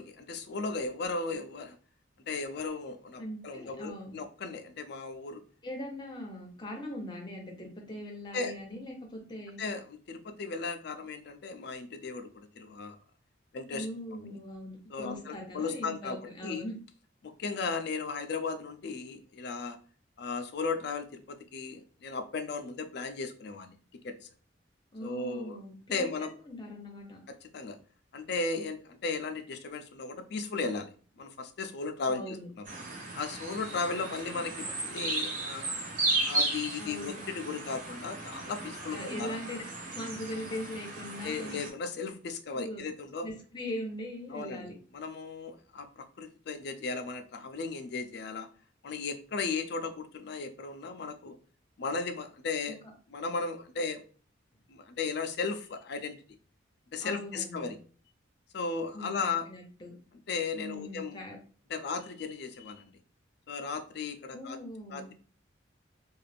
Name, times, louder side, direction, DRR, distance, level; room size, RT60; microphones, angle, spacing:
voice 1, 0.0-1.8 2.3-5.4 8.3-8.6 9.6-13.0 13.5-14.4 14.9-16.6 17.2-19.8 20.2-23.7 24.0-24.2 25.0-25.6 25.9-26.3 27.5-27.8 28.1-30.9 31.2-32.7 33.1-35.8 36.3-39.4 41.2-43.3 44.3-48.5 48.8-51.4 51.8-52.8 53.1-54.0 54.7-56.2 56.9-57.8 58.5-59.5 60.3-61.2 61.7-62.9 63.5-64.6 64.9-65.1, left 4 dB, 60° left, 7 dB, 0.4 m, -36 dB
voice 2, 3.2-4.1 5.6-9.6 13.7-16.7 24.9-27.2 32.1-32.5 36.8-37.2 38.9-39.6 39.9-41.7 42.5-42.8 43.2-44.8 57.0-57.7 58.9-60.0 60.5-61.4 64.3-65.1, left 1 dB, 25° left, 1 dB, 0.7 m, -41 dB
sound 1, 32.6-41.7, right 2 dB, 45° right, 0.7 m, -35 dB
2.4 x 2.4 x 3.3 m, 0.40 s
head